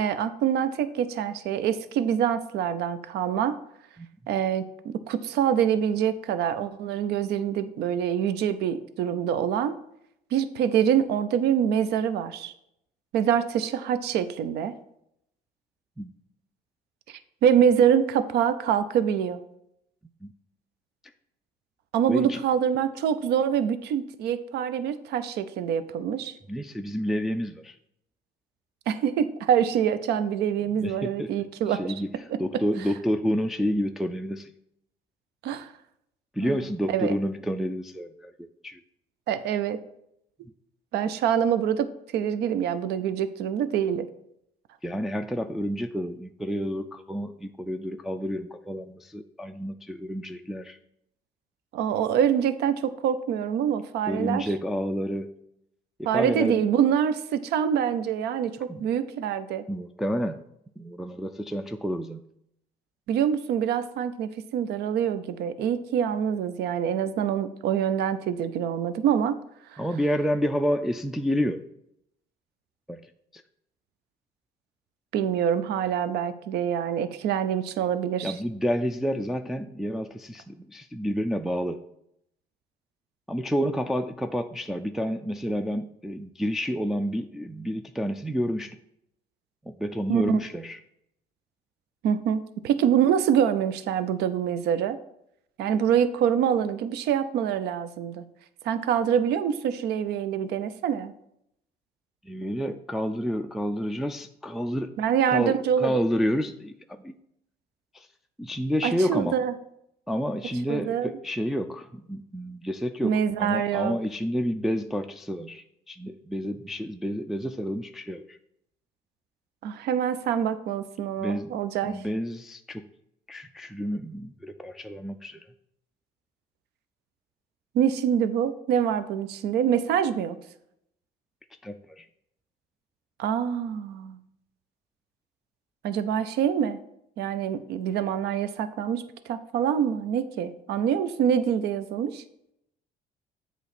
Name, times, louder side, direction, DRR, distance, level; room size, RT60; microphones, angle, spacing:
voice 1, 0.0-3.6 4.3-9.7 10.3-12.5 13.1-14.7 17.1-19.4 21.9-26.3 28.9-31.8 32.3-32.4 35.4-35.7 36.4-36.5 36.9-37.1 39.3-39.8 40.9-41.9 42.1-44.1 51.7-54.5 56.1-59.6 63.1-69.4 69.7-69.8 75.1-78.3 90.1-90.2 92.0-95.0 95.6-98.2 98.6-101.1 105.0-106.0 108.8-109.5 110.7-111.1 113.0-114.0 119.6-122.0 127.7-130.4 133.2-134.2 135.8-136.8 137.2-142.2, right 8 dB, 75° right, 13 dB, 0.5 m, -25 dB
voice 2, 22.1-22.4 26.5-27.8 30.8-31.3 31.7-34.5 36.3-38.8 44.8-50.8 54.1-55.3 56.0-56.6 58.7-58.9 59.7-60.4 60.8-62.2 69.8-71.6 72.9-73.1 73.3-73.4 78.2-81.8 83.3-88.8 89.7-90.8 102.2-104.9 105.3-107.1 107.9-108.1 108.4-109.4 110.1-118.4 121.2-121.5 121.8-122.9 123.3-125.4 131.6-132.1, equal, ahead, 5 dB, 0.3 m, -29 dB
8.0 x 3.1 x 5.9 m, 0.77 s
cardioid pair, 110°, 17 cm